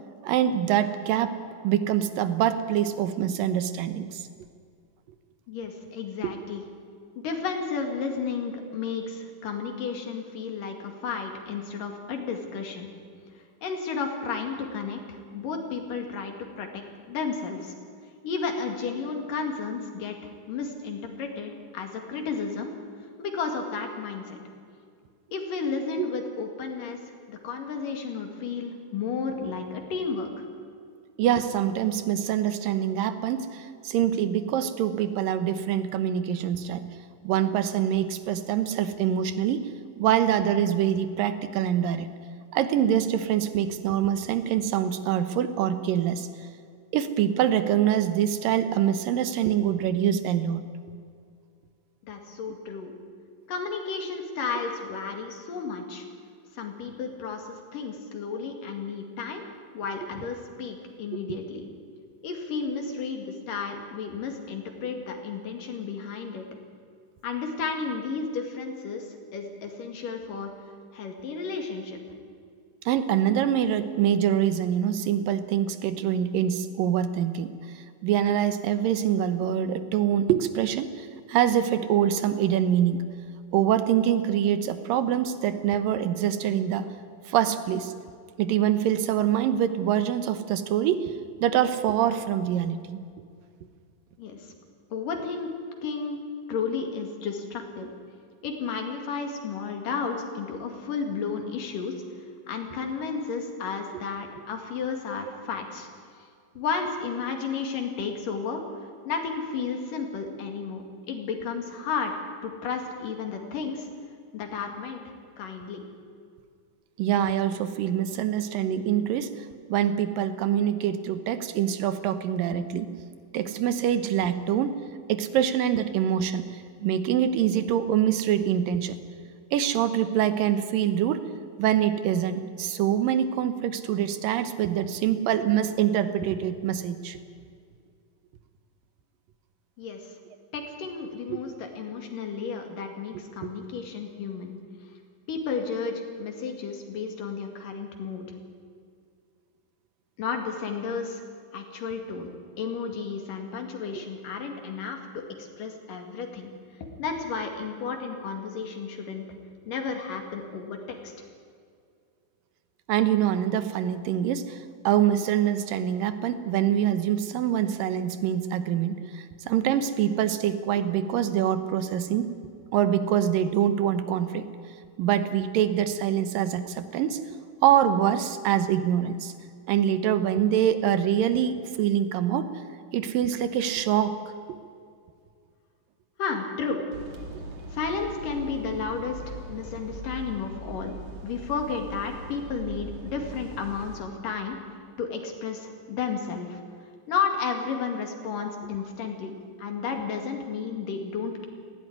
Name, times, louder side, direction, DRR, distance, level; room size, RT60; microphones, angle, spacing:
voice 1, 0.2-1.4 1.6-4.2 6.2-6.3 26.0-26.1 31.2-36.8 37.2-39.7 40.0-42.1 42.5-46.3 46.9-50.7 72.9-77.5 78.0-83.1 83.5-86.8 87.3-87.9 88.4-91.1 91.4-93.0 117.0-122.9 123.3-124.7 125.1-126.5 126.8-129.0 129.5-131.3 131.6-137.2 154.0-154.1 162.9-164.6 164.8-172.3 172.7-174.4 175.0-177.2 177.6-179.3 179.7-182.5 182.9-184.2, right 10 dB, 85° right, 11 dB, 2.8 m, -25 dB
voice 2, 5.5-6.6 7.2-12.9 13.6-17.7 18.2-20.2 20.5-22.7 23.2-24.4 25.3-27.0 27.3-30.3 52.0-52.9 53.5-56.1 56.5-59.5 59.7-61.7 62.2-66.4 67.2-70.5 70.9-72.0 94.2-94.5 94.9-95.5 95.8-96.2 96.5-97.9 98.4-102.0 102.5-105.9 106.2-106.3 106.6-108.6 109.1-112.1 112.4-113.9 114.3-115.0 115.4-115.8 139.8-140.1 140.5-144.5 145.3-148.3 150.2-151.2 151.5-152.3 152.6-156.5 156.8-159.2 159.7-161.1 186.2-186.8 187.7-190.9 191.2-194.6 195.0-196.6 197.1-201.5, left 5 dB, 75° left, 4 dB, 3.8 m, -32 dB
sound 1, 186.9-194.0, right 2 dB, 55° right, 3.1 m, -41 dB
19.0 x 16.5 x 9.8 m, 2.3 s
omnidirectional pair, 3.9 m